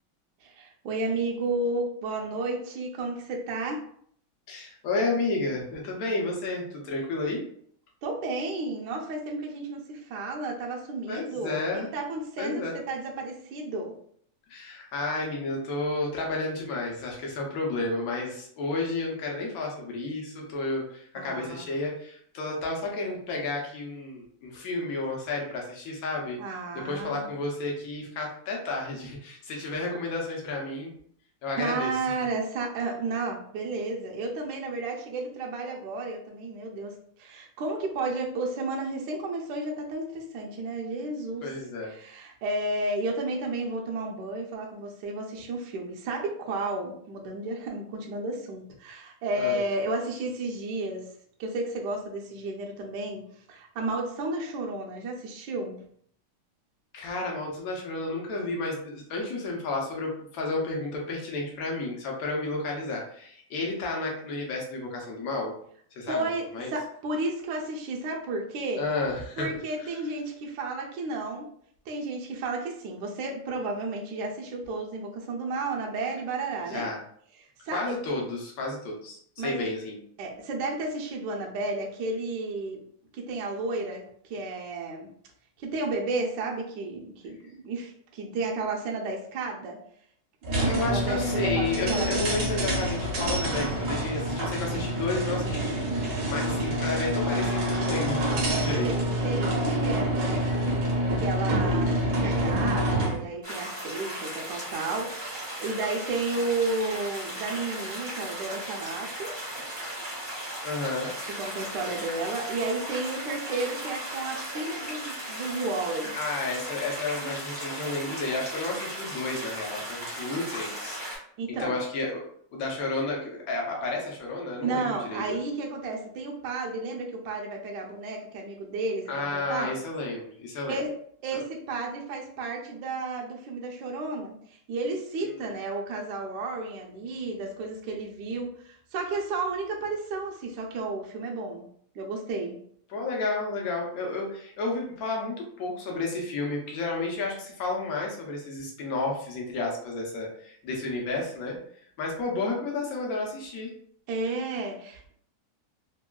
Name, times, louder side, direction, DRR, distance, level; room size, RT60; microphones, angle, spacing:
voice 1, 0.4-3.8 8.0-13.9 21.2-21.7 26.4-27.3 31.6-41.5 41.8-51.1 51.4-55.8 66.1-68.9 69.4-71.5 71.9-76.9 77.6-77.9 79.4-79.6 80.2-82.8 83.1-85.1 85.6-89.8 90.8-92.1 98.5-98.9 99.2-100.7 101.2-109.4 111.4-116.1 121.4-121.8 124.6-129.7 130.6-130.9 131.2-141.6 141.9-142.6 154.1-155.1, right 2 dB, 80° right, 0 dB, 1.0 m, -32 dB
voice 2, 4.5-7.5 11.1-11.9 12.4-12.7 14.5-26.4 26.7-30.9 31.4-32.1 41.4-41.9 49.4-49.6 56.9-65.5 66.0-66.7 68.8-69.5 69.8-70.0 76.6-77.0 77.7-80.0 90.7-98.9 99.2-99.3 110.6-111.1 116.2-121.0 121.5-122.2 122.5-125.2 129.1-130.8 131.3-131.4 135.2-135.5 142.9-151.6 152.0-153.7, left 3 dB, 75° left, -1 dB, 0.8 m, -31 dB
sound 1, 90.4-103.2, right 1 dB, 60° right, 1.1 m, -27 dB
sound 2, 103.4-121.2, right 1 dB, 35° right, 0.4 m, -37 dB
3.5 x 2.2 x 2.2 m, 0.62 s
omnidirectional pair, 2.4 m